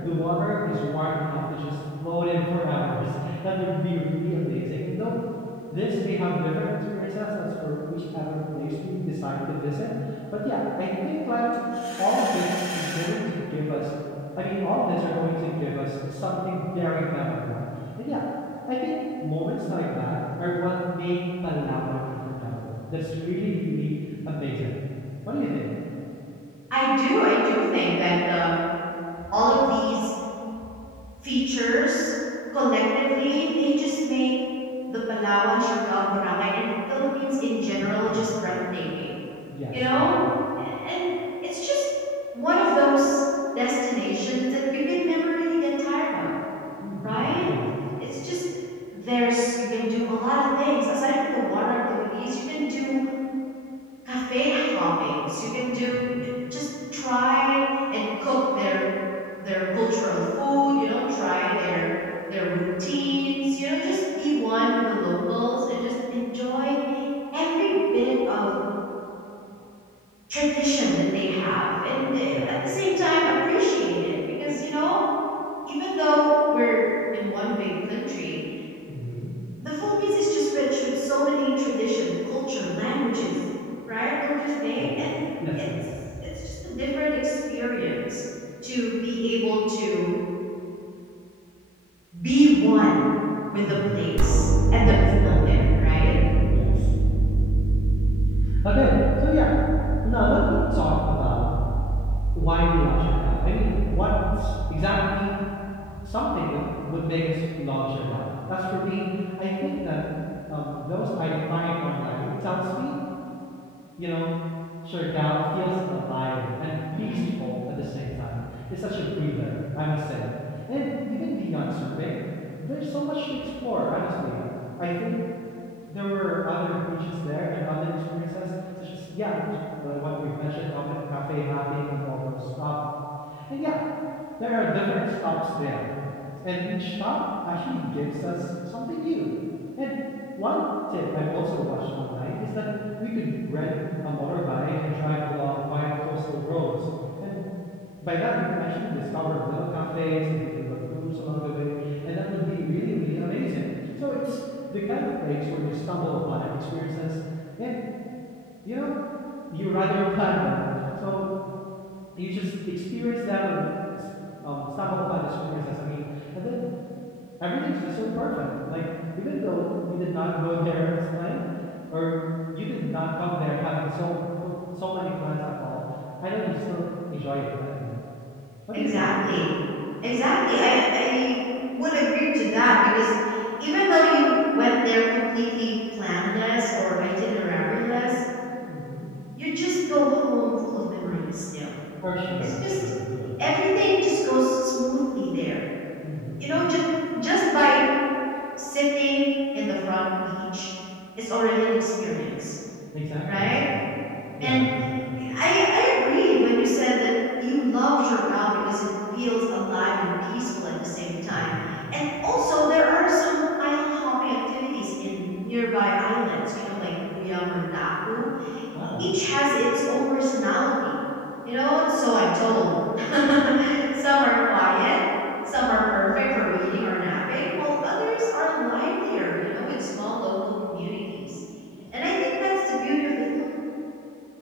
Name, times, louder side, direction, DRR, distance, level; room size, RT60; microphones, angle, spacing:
voice 1, 0.0-5.1 5.7-11.5 12.0-13.9 14.3-17.7 18.0-18.2 18.7-23.9 24.3-24.8 25.3-25.7 38.0-38.2 39.5-40.0 46.8-47.6 56.1-56.3 63.0-63.2 72.3-72.5 78.9-79.4 84.8-84.9 85.4-85.8 93.6-94.0 94.8-95.7 96.2-96.9 98.4-99.5 100.0-101.5 102.3-105.3 106.0-106.6 106.9-110.0 110.5-112.9 114.0-114.3 114.8-120.3 120.7-122.2 122.6-124.4 124.8-125.2 125.9-128.5 128.8-132.8 133.3-133.8 134.4-135.8 136.4-139.3 139.8-139.9 140.4-142.7 143.0-143.8 144.0-146.9 147.2-147.4 148.0-153.7 154.0-154.4 154.7-157.2 157.6-157.8 158.6-158.9 159.5-161.3 162.2-164.1 164.4-166.6 167.4-168.8 169.2-171.4 171.9-172.2 172.5-175.8 176.2-178.0 178.7-179.1 188.7-189.1 192.0-193.3 196.0-196.5 202.9-203.5 204.4-205.2 211.3-211.7 218.7-219.0 231.8-231.9, equal, 20° left, -9 dB, 0.4 m, -27 dB
sound 1, 11.5-13.1, left 1 dB, 80° left, 1.1 m, -35 dB
voice 2, 26.7-28.5 29.3-30.1 31.2-32.1 32.5-34.3 34.9-39.1 39.7-40.2 40.6-41.1 41.4-41.8 42.3-43.2 43.5-46.3 47.0-47.5 48.0-48.6 48.9-53.0 54.0-56.0 56.5-56.7 56.9-58.8 59.4-61.9 62.3-67.1 67.3-68.6 70.3-75.1 75.7-76.8 77.1-78.4 79.6-83.3 83.9-85.2 86.2-88.2 88.6-90.1 92.1-93.1 93.5-96.2 116.9-117.2 178.7-179.6 180.0-181.4 181.7-188.2 189.4-191.8 192.6-192.8 193.4-195.6 196.4-196.8 197.1-197.8 198.6-200.7 201.2-202.5 203.2-203.6 204.4-204.9 205.1-207.1 207.4-218.6 218.9-221.0 221.5-225.0 225.5-231.3 231.9-233.4, equal, 5° right, -10 dB, 1.1 m, -23 dB
sound 2, 94.2-105.1, right 2 dB, 80° right, 0.3 m, -22 dB
3.8 x 2.1 x 4.1 m, 2.8 s
head